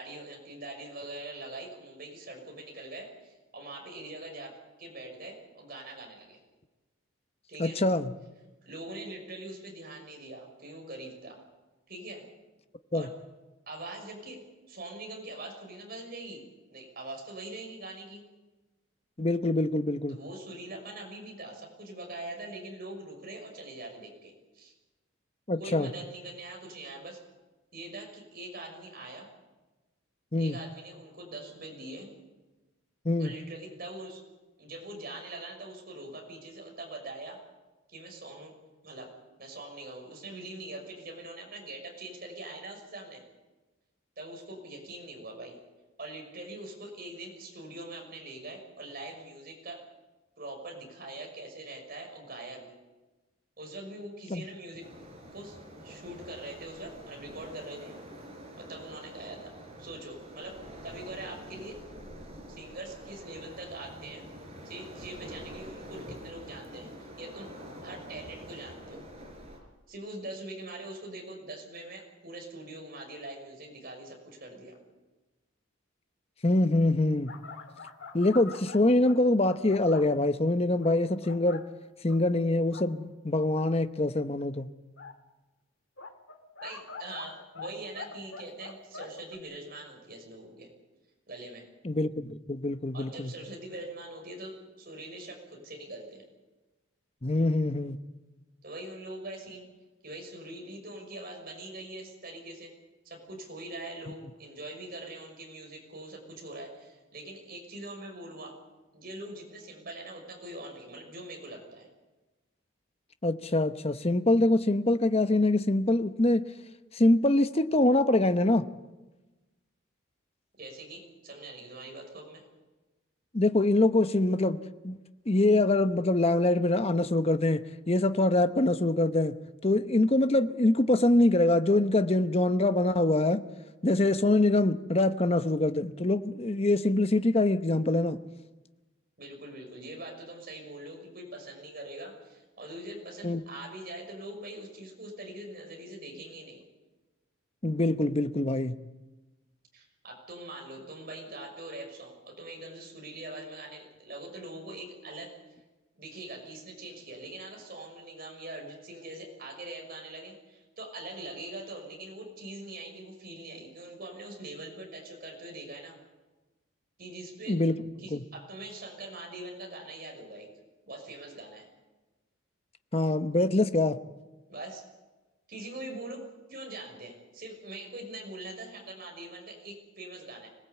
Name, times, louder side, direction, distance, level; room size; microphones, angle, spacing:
voice 1, 0.0-4.5 4.8-6.4 7.5-7.8 8.6-11.4 11.9-12.3 12.9-13.1 13.7-14.4 14.7-16.4 16.7-18.2 20.1-24.7 25.6-27.2 27.7-29.3 30.3-32.1 33.2-34.2 34.6-37.4 37.9-38.5 38.8-39.1 39.4-43.2 44.2-45.6 46.0-49.8 50.4-52.8 53.6-54.9 55.3-55.6 55.8-57.9 58.6-59.5 59.8-61.8 62.5-64.3 64.6-67.5 67.8-69.0 69.9-74.8 86.6-90.7 91.3-91.7 92.9-96.2 98.6-99.7 100.0-102.7 103.0-108.6 108.9-111.9 120.6-122.4 139.2-146.7 149.7-155.6 155.9-166.0 167.0-167.6 168.0-170.5 170.9-171.7 174.5-174.8 175.5-176.2 176.5-180.5, right 2 dB, 45° right, 6.2 m, -43 dB
voice 2, 7.6-8.1 12.9-13.1 19.2-20.2 25.5-25.9 30.3-30.6 33.0-33.3 54.3-54.4 76.4-77.3 78.1-81.6 82.0-84.7 91.8-93.3 97.2-98.0 113.2-116.4 117.0-118.6 123.3-124.6 124.8-125.0 125.3-127.6 127.9-129.3 129.6-133.4 133.8-138.2 143.2-143.4 147.6-148.8 167.5-167.7 168.1-168.2 172.9-174.0, left 2 dB, 30° left, 0.8 m, -24 dB
Waves surf, 54.8-69.6, equal, 30° right, 4.6 m, -46 dB
sound 1, 77.3-80.1 80.8-81.6 82.1-82.2 82.6-82.9 83.5-83.6 85.0-85.1 86.0-87.7 88.0-89.4, left 4 dB, 65° left, 2.0 m, -44 dB
25.5 x 19.0 x 8.4 m
head